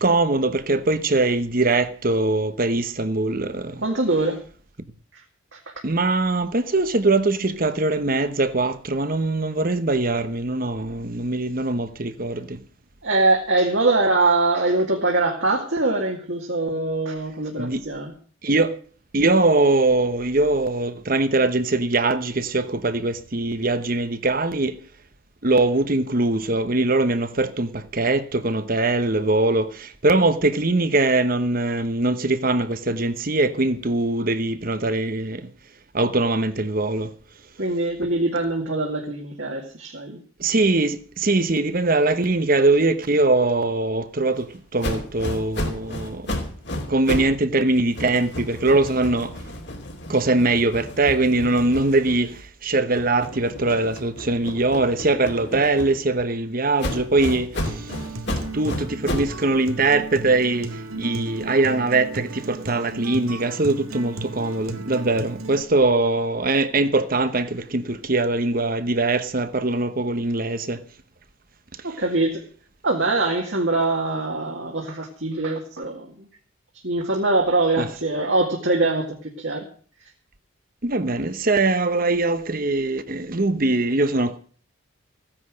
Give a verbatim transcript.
Comodo perché poi c'è il diretto per Istanbul, Quanto dura? ma penso sia durato circa tre ore e mezza, quattro, ma non, non vorrei sbagliarmi, non ho, non mi- non ho molti ricordi. E, e il volo era... hai dovuto pagare a parte o era incluso come Di- operazione? io, io, io tramite l'agenzia di viaggi che si occupa di questi viaggi medicali l'ho avuto incluso, quindi loro mi hanno offerto un pacchetto con hotel, volo, però molte cliniche non, eh, non si rifanno a queste agenzie e quindi tu devi prenotare autonomamente il volo. Quindi, quindi dipende un po' dalla clinica e si sceglie. Sì, sì, sì, dipende dalla clinica. Devo dire che io ho trovato tutto molto conveniente in termini di tempi, perché loro sanno cosa è meglio per te, quindi non, non devi scervellarti per trovare la soluzione migliore, sia per l'hotel, sia per il viaggio. Poi tutto, ti forniscono l'interprete, i- i- hai la navetta che ti porta alla clinica, è stato tutto molto comodo, davvero. Questo è, è importante anche perché in Turchia la lingua è diversa, parlano poco l'inglese. Ho capito. Vabbè, dai, mi sembra una cosa fattibile questo. Mi informerò però, Eh, grazie. Ho tutte le idee molto più chiare. Va bene, se avrai altri dubbi, io sono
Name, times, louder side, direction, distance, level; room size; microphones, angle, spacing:
voice 1, 0.0-3.8 5.8-12.6 17.6-17.8 18.4-18.8 19.1-24.7 25.4-29.7 30.0-35.4 35.9-37.1 40.4-44.5 44.7-46.2 46.9-49.3 50.1-52.3 52.6-57.5 58.5-60.7 61.0-70.8 77.8-77.9 80.8-84.4, right 2 dB, 40° right, 1.0 m, -22 dB
voice 2, 3.8-4.4 5.5-5.6 13.0-18.1 37.6-40.2 71.8-72.4 72.8-76.1 76.8-79.7, right 2 dB, 60° right, 2.2 m, -23 dB
sound 1, 44.8-47.4 47.7-52.5 52.9-56.2 56.8-59.4, left 1 dB, 55° left, 2.9 m, -32 dB
Acoustic guitar, 57.6-65.6, right 2 dB, 85° right, 1.6 m, -35 dB
15.5 x 10.0 x 6.3 m
head